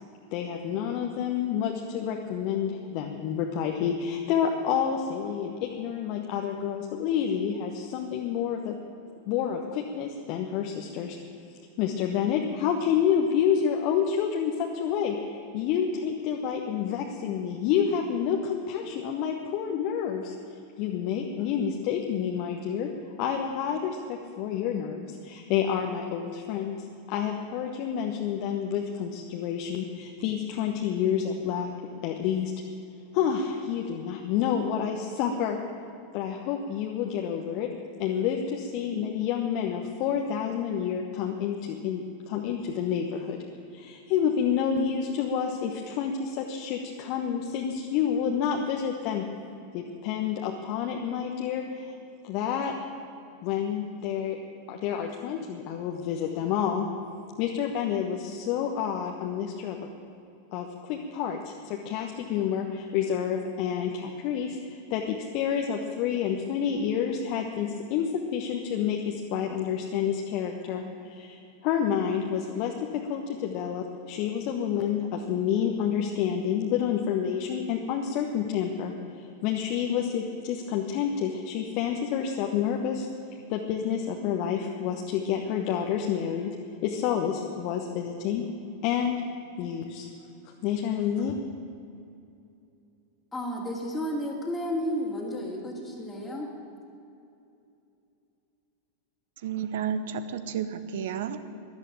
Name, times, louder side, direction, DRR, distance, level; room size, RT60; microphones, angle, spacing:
voice 1, 0.3-8.8 9.3-11.2 11.5-20.3 20.8-22.9 23.2-31.7 32.0-32.5 33.1-35.6 36.1-37.7 38.0-43.4 43.7-49.2 49.7-52.0 52.2-52.8 53.4-54.4 54.7-56.9 57.4-59.8 60.5-83.1 83.5-86.6 86.8-88.5 88.8-89.2 89.6-90.1 90.4-91.4, left 8 dB, 45° left, 2 dB, 1.1 m, -29 dB
voice 2, 93.3-96.5, equal, 5° left, -6 dB, 2.5 m, -32 dB
voice 3, 99.4-101.5, right 7 dB, 55° right, 11 dB, 0.9 m, -31 dB
13.5 x 11.5 x 9.0 m, 2.7 s
figure-of-eight pair, 90°, 0 cm